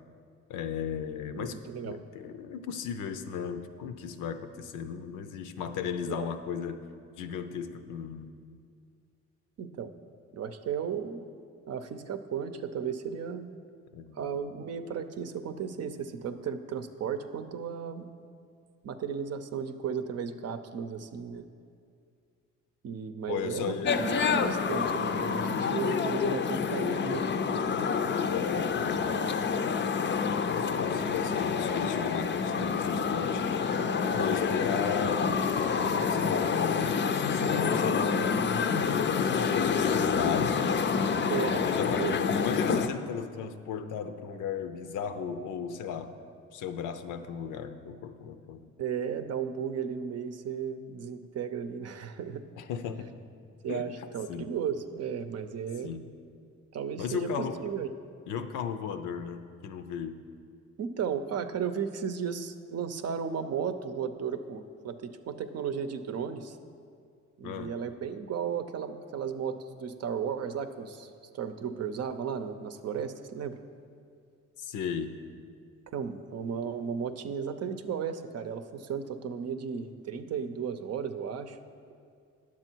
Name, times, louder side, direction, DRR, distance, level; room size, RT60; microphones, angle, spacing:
voice 1, 0.5-1.6 1.8-6.8 7.2-8.4 13.9-14.3 23.3-24.0 28.3-29.3 30.5-33.6 34.1-35.3 36.1-36.6 37.1-38.5 38.8-40.6 41.2-41.4 41.6-46.1 46.5-48.7 52.6-53.1 53.7-53.9 54.3-54.5 55.8-56.1 57.0-57.7 58.3-60.2 67.4-67.7 74.6-75.1, left 7 dB, 85° left, 9 dB, 0.6 m, -36 dB
voice 2, 1.3-2.0 6.1-6.3 9.6-9.9 10.3-11.2 11.7-13.5 14.1-18.1 18.8-21.5 22.8-27.3 41.3-41.6 42.0-42.2 48.8-52.4 53.6-56.0 56.7-57.9 60.8-66.6 67.4-73.6 75.9-81.6, right 7 dB, 55° right, 9 dB, 0.6 m, -35 dB
sound 1, 23.8-42.9, left 6 dB, 40° left, 0.5 m, -28 dB
9.8 x 7.4 x 4.5 m, 2.3 s
cardioid pair, 90°, 30 cm